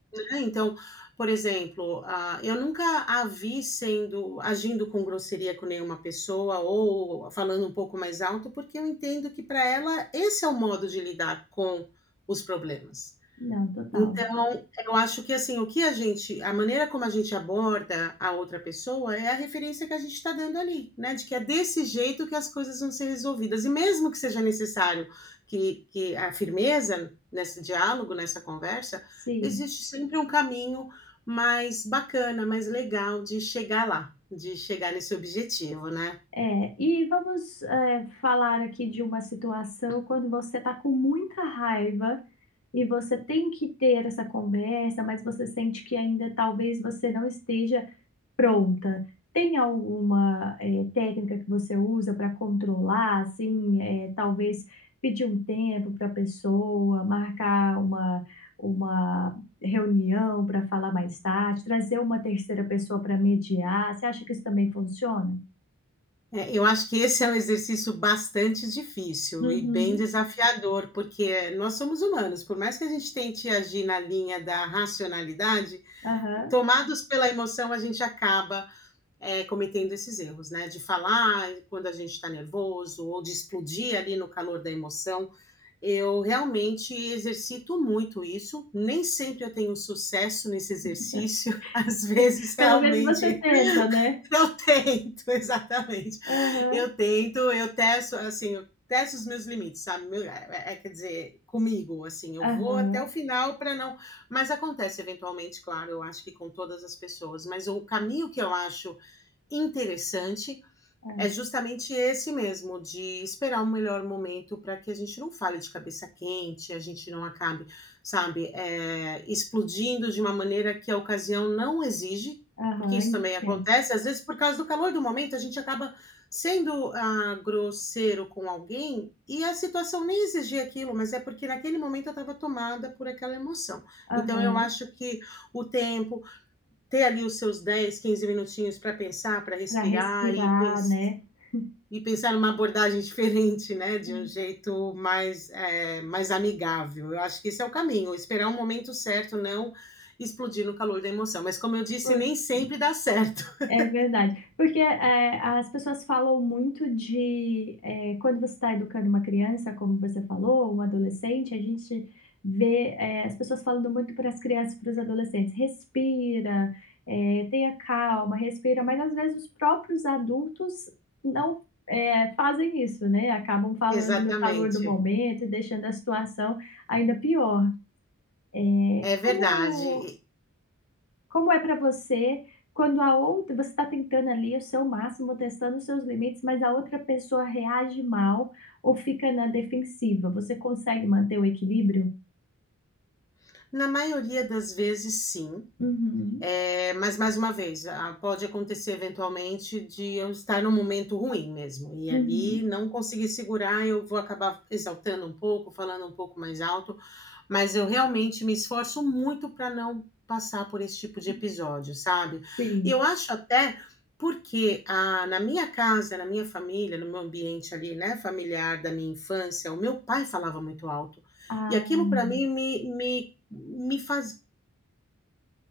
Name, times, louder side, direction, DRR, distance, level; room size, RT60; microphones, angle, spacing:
voice 1, 0.1-11.8 12.3-13.1 13.9-36.2 66.3-76.2 76.5-78.9 79.2-85.3 85.8-94.0 94.3-98.6 98.9-101.3 101.5-109.1 109.5-110.6 111.2-122.4 122.9-136.4 136.9-140.8 141.9-153.9 173.9-174.9 179.0-180.1 193.5-195.6 196.4-210.0 210.3-213.9 214.2-221.1 221.4-223.3 223.5-224.3, left 1 dB, 15° left, 4 dB, 0.9 m, -29 dB
voice 2, 13.4-14.2 29.3-29.6 36.4-42.2 42.7-47.8 48.4-49.0 49.3-54.6 55.0-59.3 59.6-65.4 69.4-70.0 76.0-76.5 90.8-91.2 91.6-91.8 92.2-92.3 92.6-94.1 96.3-96.8 102.4-103.0 111.0-111.3 122.6-123.6 134.1-134.7 139.7-141.2 141.5-141.7 144.1-144.3 152.0-152.3 152.6-152.7 153.7-162.0 162.4-166.8 167.1-170.7 171.2-171.6 171.9-177.7 178.5-180.0 181.3-182.4 182.8-192.1 195.8-196.4 202.1-202.6 211.3-211.4 212.6-212.9 221.5-222.4, left 2 dB, 85° left, 2 dB, 2.2 m, -26 dB
8.0 x 6.3 x 2.8 m, 0.26 s
head